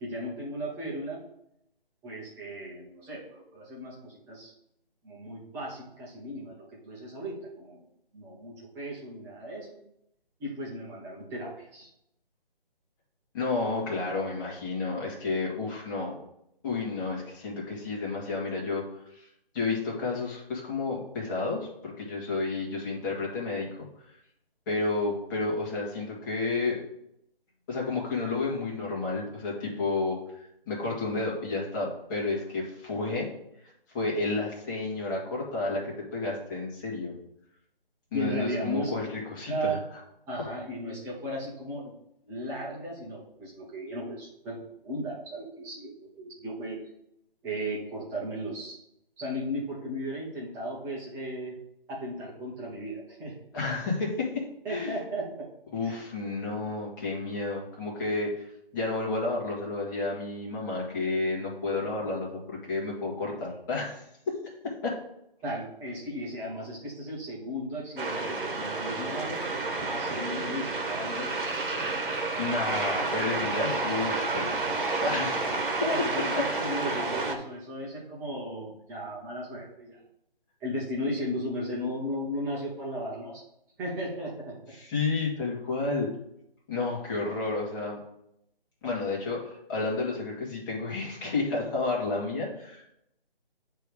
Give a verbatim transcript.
que ya no tengo la férula, pues, eh, no sé, puedo, puedo hacer unas cositas como muy básicas y mínimas, lo que tú decías ahorita, como no mucho peso ni nada de eso, y pues me mandaron terapias. No, claro, me imagino. Es que, uff, no. Uy, no, es que siento que sí es demasiado. Mira, yo, yo he visto casos, pues, como pesados, porque yo soy, yo soy intérprete médico, pero, pero, o sea, siento que, o sea, como que uno lo ve muy normal, o sea, tipo, me corto un dedo y ya está, pero es que fue, fue la señora cortada la que te pegaste, en serio. Y en No, no es realidad no como es cualquier que cosita. fuera, ajá, y no es que fuera así como larga, sino pues lo que dijeron fue súper profunda, o sea, lo que hice, lo que hice yo fue eh, cortarme los, o sea, ni, ni porque me hubiera intentado pues eh, atentar contra mi vida. Uf, no, qué miedo. Como que ya no vuelvo a lavar loza, le voy a decir a mi mamá que no puedo lavar la loza porque me puedo cortar. Tal, es que, y es- además es que este es el segundo accidente que mi mamá hace lo mismo, cada vez me pasa. No, pero eso ya es mucho. No, yo creo que eso, eso debe ser como ya mala suerte, ya. El destino diciendo su merced no, no, no nació para lavarlos. Sí, tal cual. No, qué horror. O sea, bueno, de hecho, hablando de loza, creo que sí tengo que ir a lavar la mía.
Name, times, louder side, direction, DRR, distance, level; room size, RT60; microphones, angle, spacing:
voice 1, 0.0-1.2 2.0-4.5 5.0-7.8 8.1-9.8 10.4-11.9 38.1-38.9 39.5-39.8 40.3-41.9 42.3-46.8 47.4-48.8 49.2-51.6 51.9-53.4 54.6-55.5 55.8-56.0 65.4-69.4 69.9-71.5 75.7-80.0 80.6-83.4 83.8-84.5, equal, 10° right, -6 dB, 1.3 m, -35 dB
voice 2, 13.3-16.2 16.6-18.9 19.1-19.3 19.5-23.7 24.1-24.2 24.7-26.8 27.7-33.3 33.9-37.1 38.1-39.8 53.5-55.0 55.7-65.0 72.4-74.5 75.0-75.6 76.4-76.5 84.8-86.1 86.7-88.0 88.8-93.0, left 3 dB, 20° left, -4 dB, 1.9 m, -31 dB
Ambiente - maquinaria cantera, 68.0-77.4, right 3 dB, 60° right, 1.3 m, -30 dB
8.6 x 3.4 x 5.2 m, 0.78 s
figure-of-eight pair, 150°, 30 cm